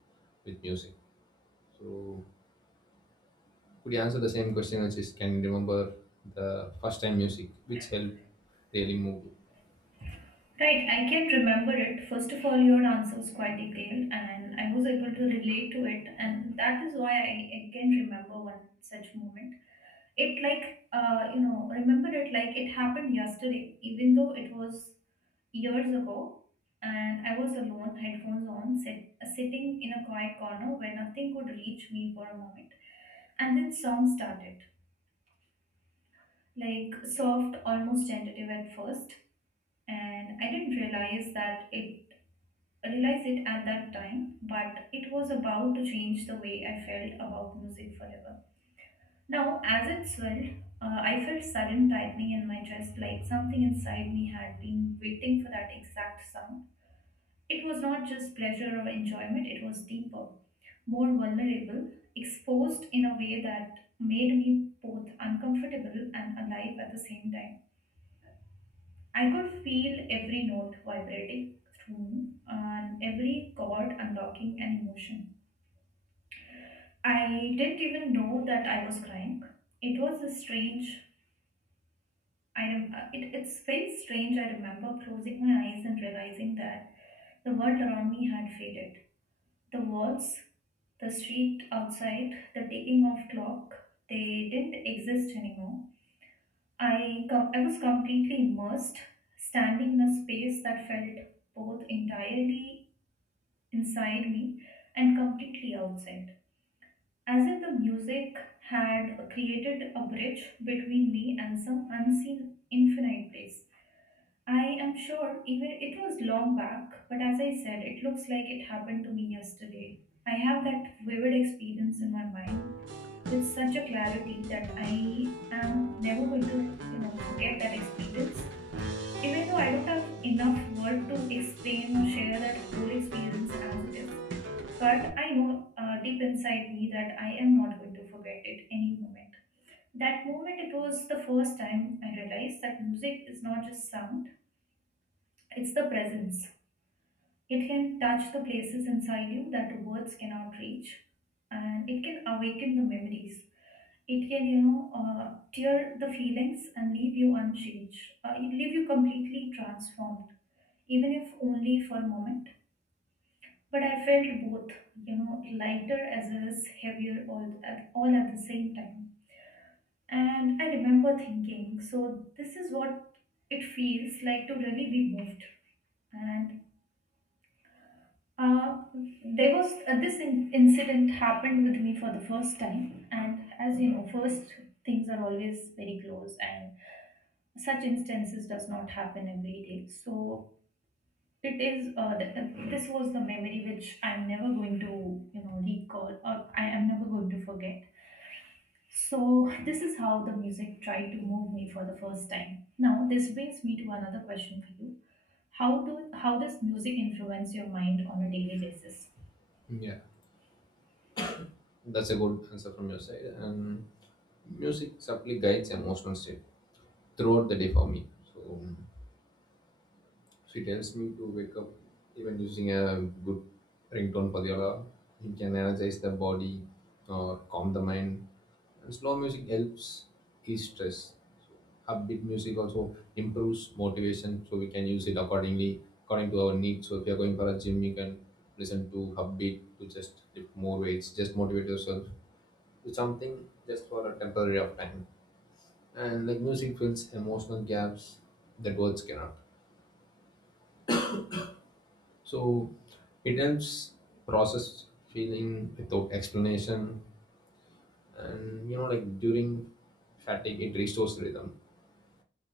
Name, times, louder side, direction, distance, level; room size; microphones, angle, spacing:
voice 1, 0.5-0.9 1.8-2.2 3.8-6.0 6.4-8.1 8.7-9.3 208.6-208.7 209.7-210.0 211.2-211.5 211.8-213.8 214.4-216.4 217.2-218.0 218.3-218.9 220.5-221.7 222.2-223.4 223.9-224.9 225.2-226.6 227.1-228.2 228.8-230.0 230.4-231.1 231.9-235.7 236.1-238.2 238.6-239.5 239.9-242.1 242.8-245.0 245.9-248.2 248.6-249.3 250.9-251.6 252.2-254.0 254.3-257.0 258.1-259.6 260.2-261.5, equal, 25° left, 0.6 m, -32 dB
voice 2, 10.0-10.3 10.6-18.6 18.9-24.8 25.5-26.4 26.8-34.5 36.6-39.1 39.9-42.0 42.8-48.4 48.8-48.9 49.3-56.6 57.5-60.3 60.6-67.6 69.1-71.5 71.9-75.3 76.3-79.5 79.8-81.0 82.5-89.0 89.7-90.4 91.0-95.9 96.8-99.1 99.5-101.3 101.6-102.8 103.7-106.3 107.3-113.8 114.5-120.0 120.3-122.8 123.3-128.4 128.8-128.9 129.2-134.2 134.8-139.3 139.7-144.3 145.5-146.5 147.5-151.0 151.5-153.4 153.6-160.3 160.9-162.5 163.4-169.7 170.1-173.1 173.5-175.5 176.1-176.6 177.8-177.9 178.4-187.1 187.6-190.5 191.4-198.6 198.9-204.9 205.5-209.0, left 1 dB, 40° right, 0.6 m, -31 dB
sound 1, 122.5-135.1, right 2 dB, 85° right, 0.4 m, -39 dB
2.4 x 2.2 x 3.0 m
head